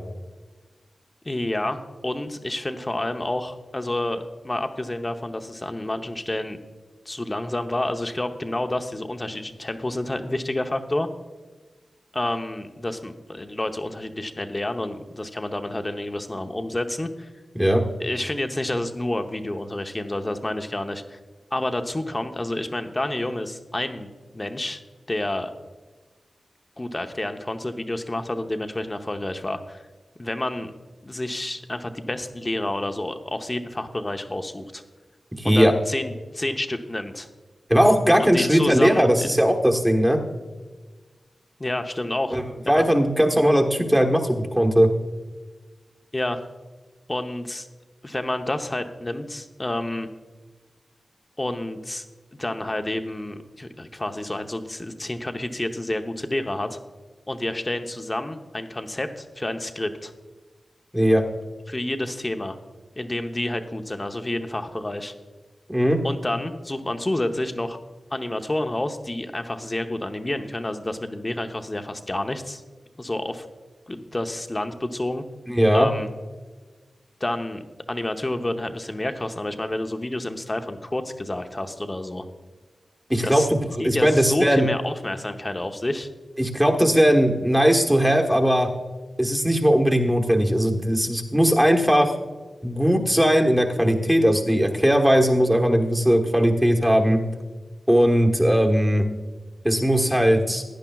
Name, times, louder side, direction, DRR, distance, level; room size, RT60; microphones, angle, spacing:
voice 1, 1.2-6.6 7.1-11.1 12.1-17.3 18.0-21.2 21.5-24.8 25.1-25.5 26.8-29.9 30.2-30.7 31.0-34.8 35.4-37.3 38.2-39.3 41.6-42.4 42.8-42.9 46.1-46.4 47.1-47.7 48.0-50.1 51.4-52.0 52.4-56.8 57.3-60.1 61.7-62.6 63.0-65.1 66.0-67.8 68.1-72.6 73.0-73.5 73.9-75.2 75.7-76.1 77.2-82.3 83.2-83.5 83.8-86.1, left 1 dB, 25° left, 6 dB, 0.8 m, -29 dB
voice 2, 35.4-35.7 37.7-40.2 42.3-42.4 42.7-44.9 60.9-61.2 65.7-66.0 75.5-75.9 83.1-84.7 86.4-88.7 89.2-92.1 92.6-97.2 97.9-99.0 99.6-100.6, equal, 5° right, 2 dB, 1.2 m, -19 dB
16.0 x 10.5 x 2.3 m, 1.3 s
wide cardioid pair, 80°, 0 cm